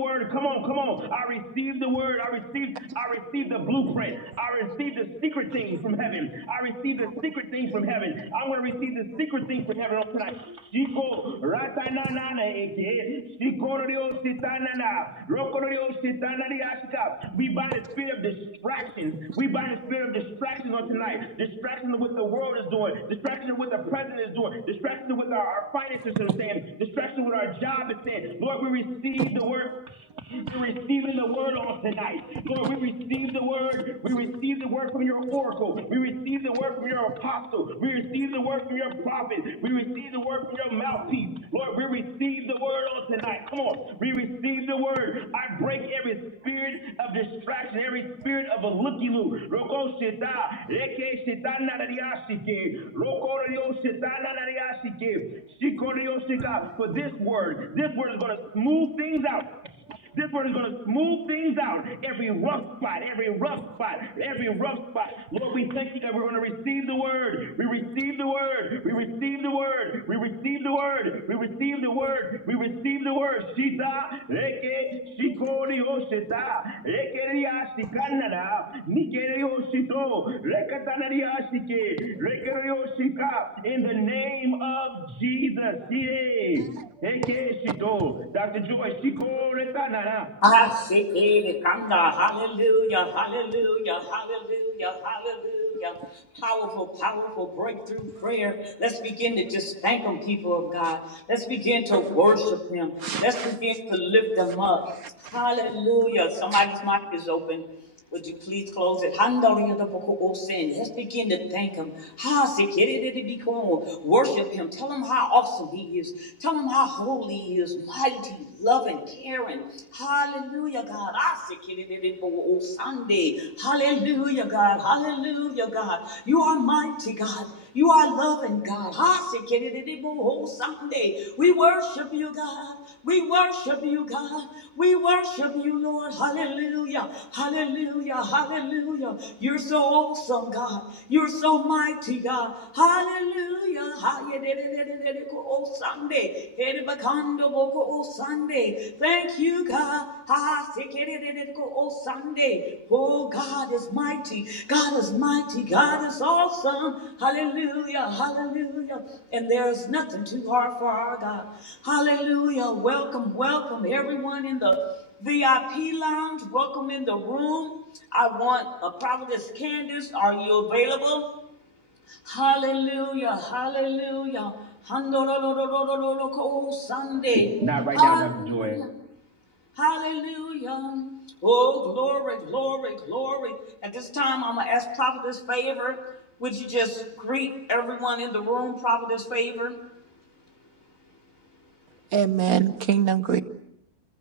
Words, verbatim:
word. Come on, come on. I receive the word. I receive, I receive the blueprint. I receive the secret things from heaven. I receive the secret things from heaven. I'm going to receive the secret things from heaven on tonight. Shiko ratanana eke. Shiko rio sitanana. Roko rio sitana diashika. We bind the spirit of distractions. We bind the spirit of distractions on tonight. Distractions of what the world is doing. Distractions of what the president is doing. Distractions of what our, our finances are saying. Distractions of what our job is saying. Lord, we receive the word. We're receiving the word on tonight. Lord, we receive the word. We receive the word from your oracle. We receive the word from your apostle. We receive the word from your prophet. We receive the word from your mouthpiece. Lord, we receive the word on tonight. Come on. We receive the word. I break every spirit of distraction, every spirit of a looky-loo. Roko shita, eke shita nadariashike, roko rio shita nadariashike, shiko rio shika. For this word, this word is going to smooth things out. This word is going to smooth things out. Every rough spot, every rough spot, every rough spot. Lord, we thank you that we're going to receive the word. We receive the word. We receive the word. We receive the word. We receive the word. We receive the word. Shita, reke, shikori oshita, rekeria shikanada, nikerio shito, rekatanaria shike, rekerio shika. In the name of Jesus. Reke shito. Doctor Joy, shiko retana. Hallelujah, hallelujah, hallelujah, hallelujah. Powerful, powerful breakthrough prayer. Let's begin to just thank him, people of God. Let's begin to worship him. Let's begin to lift him up. Hallelujah. Somebody's mic is open. Would you please close it? Let's begin to thank him. Worship him. Tell him how awesome he is. Tell him how holy he is, mighty, loving, caring. Hallelujah, God. Hallelujah, God. Hallelujah, God. You are mighty, God. You are loving, God. We worship you, God. We worship you, God. We worship you, Lord. Hallelujah. Hallelujah. Hallelujah. You're so awesome, God. You're so mighty, God. Hallelujah. Thank you, God. Oh, God is mighty. God is mighty. God is awesome. Hallelujah. Hallelujah. And there's nothing too hard for our God. Hallelujah. Welcome, welcome everyone in the V I P lounge. Welcome in the room. I want a Prophetess Candace. Are you available? Hallelujah. Hallelujah. Sunday. Not right now, Doctor Joy. Hallelujah. Oh, glory, glory, glory. At this time, I'm going to ask Prophetess Favor. Would you just greet everyone in the room, Prophetess Favor? Amen. Kingdom greet.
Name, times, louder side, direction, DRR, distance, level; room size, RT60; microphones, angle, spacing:
voice 1, 0.0-46.2 46.4-55.3 55.6-59.4 60.1-86.7 87.0-90.3 177.1-177.3 177.6-178.8, right 1 dB, 50° right, 4 dB, 2.5 m, -28 dB
voice 2, 90.4-96.0 96.3-104.8 105.3-107.6 108.1-119.6 119.9-127.5 127.7-132.8 133.0-152.6 152.9-159.0 159.3-164.8 165.2-167.7 168.1-171.2 172.1-174.5 174.9-177.5 177.9-178.9 179.8-181.1 181.4-183.5 183.8-186.0 186.4-189.7, left 1 dB, 60° left, 1 dB, 4.3 m, -25 dB
voice 3, 103.0-103.5 105.2-105.7 106.5-106.7 192.1-193.4, right 9 dB, 70° right, 11 dB, 1.7 m, -25 dB
30.0 x 22.0 x 8.0 m, 0.74 s
omnidirectional pair, 1.6 m